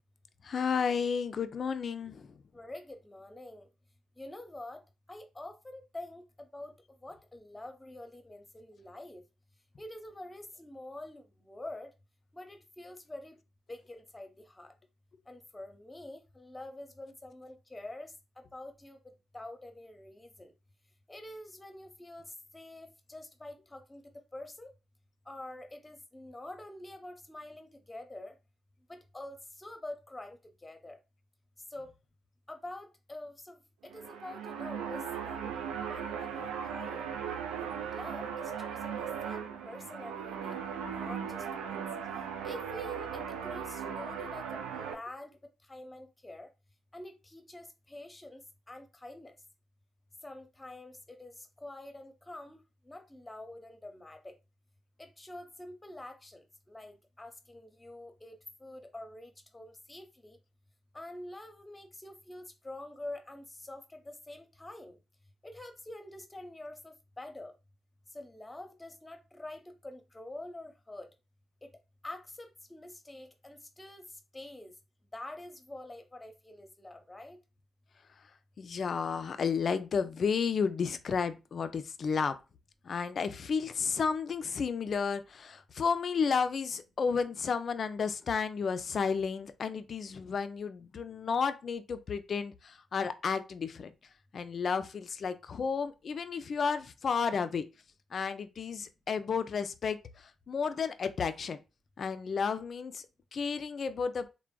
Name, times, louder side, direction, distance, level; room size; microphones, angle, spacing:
voice 1, 0.4-2.3 78.6-82.4 82.8-93.9 94.3-97.6 98.1-101.6 102.0-103.1 103.3-104.3, left 6 dB, 55° left, 0.3 m, -32 dB
voice 2, 2.5-3.7 4.2-4.8 5.1-6.7 7.0-9.2 9.8-11.9 12.3-13.3 13.7-14.7 15.3-18.1 18.5-20.5 21.1-24.0 24.3-24.7 25.3-28.3 28.9-31.0 31.7-31.9 32.5-37.1 37.6-41.8 42.4-44.4 44.7-45.3 45.7-46.5 46.9-48.4 48.7-49.3 50.2-52.6 52.8-54.3 55.0-60.4 60.9-65.0 65.4-67.5 68.1-71.1 71.6-71.7 72.0-74.1 74.3-74.7 75.1-77.4, left 1 dB, 20° left, 0.7 m, -46 dB
sound 1, 33.8-44.9, right 7 dB, 85° right, 0.3 m, -38 dB
3.3 x 2.1 x 2.3 m
hypercardioid pair, 45°, 0 cm